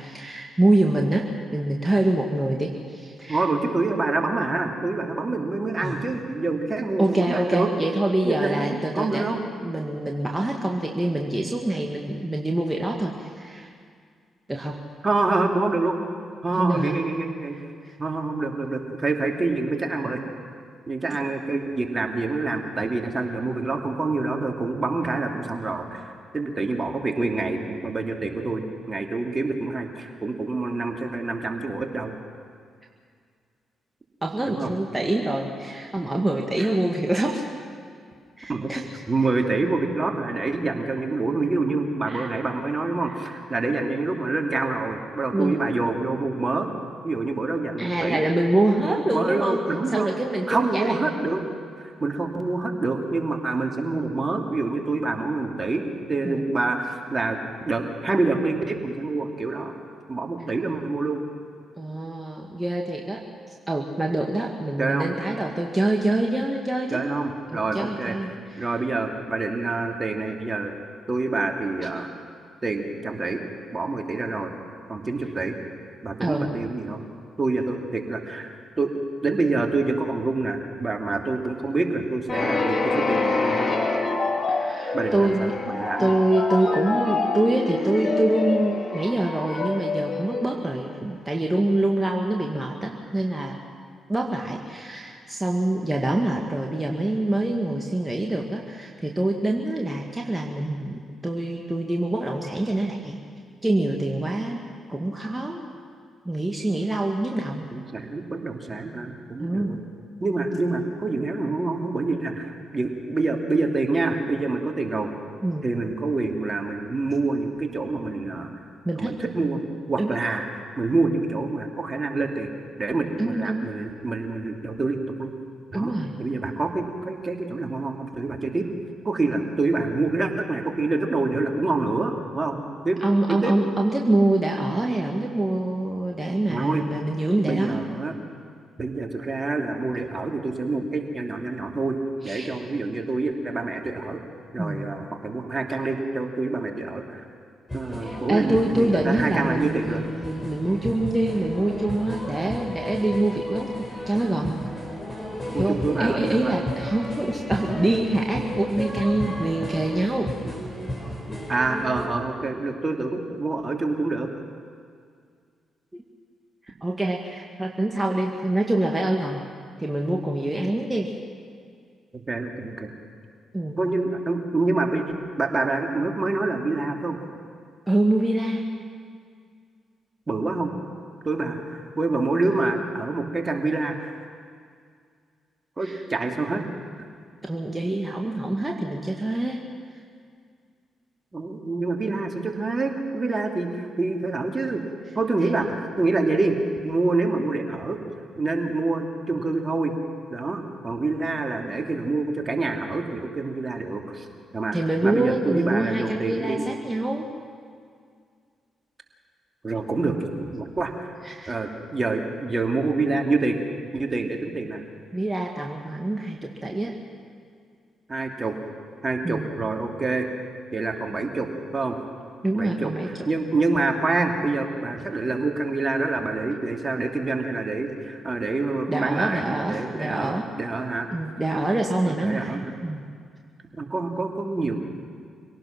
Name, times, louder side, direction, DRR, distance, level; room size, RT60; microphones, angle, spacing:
voice 1, 0.0-3.5 5.8-6.1 7.0-13.7 14.5-14.8 16.6-17.0 17.8-17.9 34.2-37.4 38.4-38.8 42.1-42.3 45.3-45.6 47.8-49.6 49.9-51.0 56.2-56.5 61.8-67.0 67.5-68.7 76.2-76.5 84.5-85.5 86.0-93.6 94.1-103.2 103.6-104.6 104.9-105.6 106.3-107.7 109.4-109.8 115.4-115.7 118.9-119.2 120.0-120.2 123.2-123.7 125.7-126.1 133.0-137.8 142.2-142.5 144.6-144.9 148.0-154.7 155.6-160.3 165.9-166.0 166.8-169.4 169.8-171.1 173.5-173.8 177.9-178.6 185.8-186.0 187.4-189.6 195.4-195.5 204.7-207.3 211.2-211.6 215.1-217.0 219.2-219.5 222.4-223.3 228.9-230.5 231.1-233.0, right 1 dB, 15° right, 0 dB, 2.1 m, -25 dB
voice 2, 3.3-7.7 8.2-9.4 15.0-16.0 16.4-17.6 18.0-20.2 20.9-32.1 34.5-34.7 36.6-36.7 38.5-38.7 39.1-46.7 47.0-48.2 48.8-50.1 50.5-51.4 51.8-57.4 57.7-59.7 60.1-61.2 64.8-65.1 66.9-68.1 68.6-70.7 71.1-72.1 72.6-73.4 73.7-74.5 74.9-75.6 76.0-77.0 77.4-78.5 78.8-78.9 79.2-83.7 84.9-86.1 107.7-109.8 110.2-115.1 115.6-118.5 119.0-119.6 119.9-122.5 122.8-125.3 125.7-125.9 126.2-128.7 129.0-132.6 132.8-133.0 133.3-133.5 136.5-136.8 137.5-138.2 138.8-142.0 142.2-144.2 144.5-147.2 147.7-150.0 155.5-156.6 161.5-164.3 172.1-172.9 173.8-177.2 180.3-180.7 181.2-184.2 185.8-186.6 191.3-194.8 195.1-196.6 196.8-198.0 198.4-199.9 200.3-204.3 204.5-204.8 205.0-206.6 209.6-211.1 211.5-213.6 213.9-214.8 218.1-218.6 219.0-220.3 220.7-222.0 222.5-231.1 232.1-232.7 233.7-234.8, right 3 dB, 35° right, 2 dB, 2.8 m, -26 dB
sound 1, 82.3-91.0, left 3 dB, 40° left, 2.6 m, -26 dB
sound 2, 147.7-162.1, left 1 dB, 20° left, 6.1 m, -33 dB
25.5 x 18.0 x 6.1 m, 2.1 s
hypercardioid pair, 40°, 0 cm